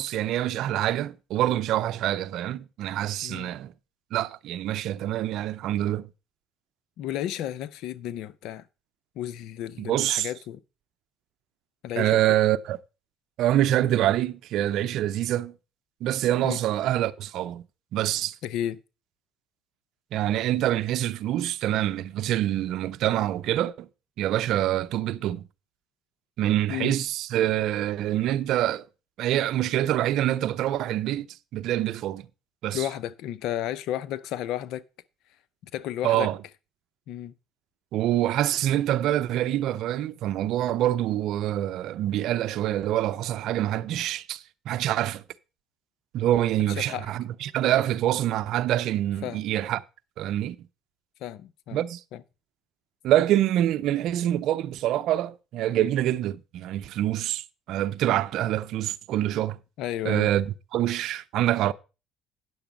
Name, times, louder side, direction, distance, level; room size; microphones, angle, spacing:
voice 1, 0.0-3.7 4.1-6.1 9.8-10.3 12.0-12.8 13.4-15.5 16.0-17.6 17.9-18.3 20.1-23.9 24.2-25.4 26.4-28.9 29.2-31.3 31.5-32.3 32.6-32.9 36.0-36.4 37.9-45.2 46.1-49.8 50.2-50.6 51.7-52.0 53.0-59.6 60.0-61.7, right 13 dB, 65° right, 0.6 m, -25 dB
voice 2, 7.0-8.6 9.2-10.6 11.8-12.2 16.4-16.6 18.4-18.8 26.7-26.9 32.7-34.8 35.7-36.3 37.1-37.3 46.8-47.1 49.2-49.4 51.2-51.8 52.1-52.2 59.8-60.3, left 12 dB, 70° left, 0.6 m, -32 dB
9.4 x 6.9 x 5.2 m
supercardioid pair, 80°, 0 cm